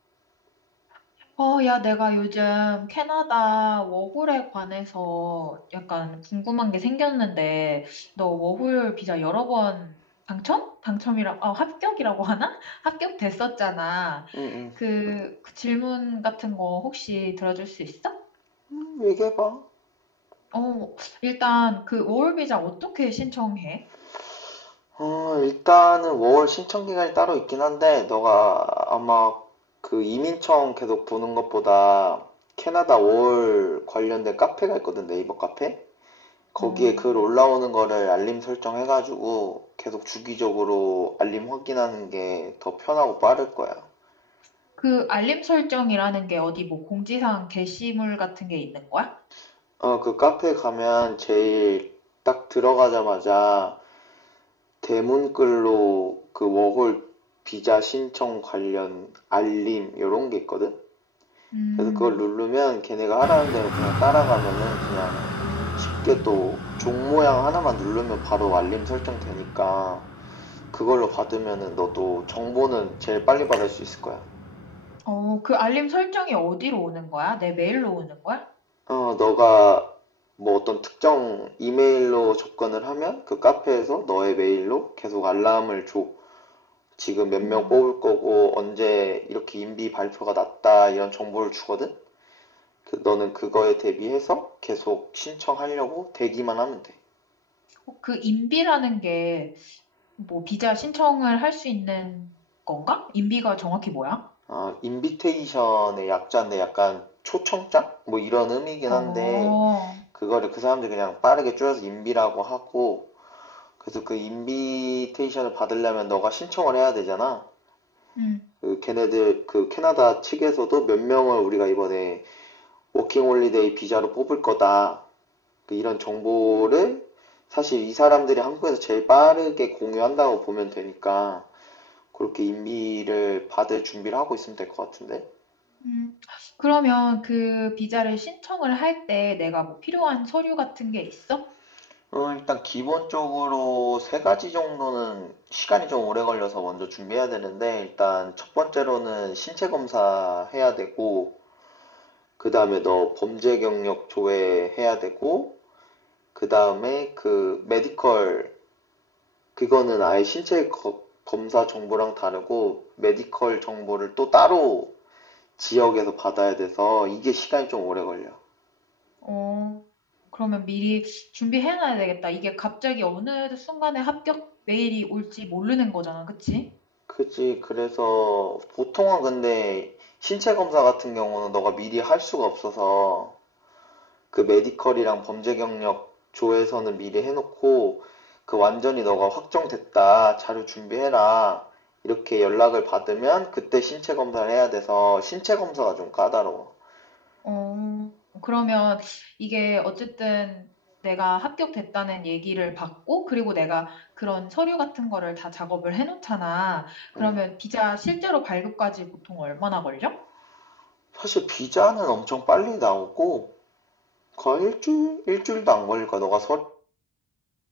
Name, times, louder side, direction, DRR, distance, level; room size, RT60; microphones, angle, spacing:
voice 1, 1.4-10.0 10.3-15.3 15.6-18.1 20.5-23.8 36.6-37.0 44.8-49.1 61.5-62.2 75.1-78.4 87.4-87.8 98.0-99.8 100.2-102.3 102.7-104.2 108.9-110.0 118.2-118.4 135.8-141.4 169.2-169.8 170.3-174.4 174.7-176.6 197.4-198.1 198.4-200.7 201.0-210.1, left 5 dB, 80° left, 5 dB, 2.9 m, -25 dB
voice 2, 14.4-14.7 18.7-19.6 24.0-24.7 25.0-29.3 29.8-32.2 32.6-35.7 36.5-43.8 49.8-51.8 52.3-53.7 54.8-57.0 57.5-60.7 61.8-65.2 65.5-70.0 70.2-74.2 78.9-79.8 80.4-86.0 87.0-91.9 93.0-96.8 104.5-109.5 110.2-113.0 113.3-113.6 113.9-117.4 118.6-122.6 122.9-125.0 125.7-127.0 127.5-131.4 132.1-135.2 142.1-151.2 152.4-155.5 156.4-158.5 159.6-160.9 161.3-164.8 165.6-168.3 177.1-178.6 178.9-179.8 180.2-183.3 184.3-186.0 186.3-187.9 188.5-191.6 192.0-196.6 207.2-207.3 211.1-213.4 214.4-216.6, left 1 dB, 10° left, 5 dB, 2.4 m, -22 dB
Traffic noise roadway noise, 63.2-75.0, left 2 dB, 40° left, 6.6 m, -32 dB
13.5 x 13.0 x 5.7 m, 0.40 s
wide cardioid pair, 105°, 43 cm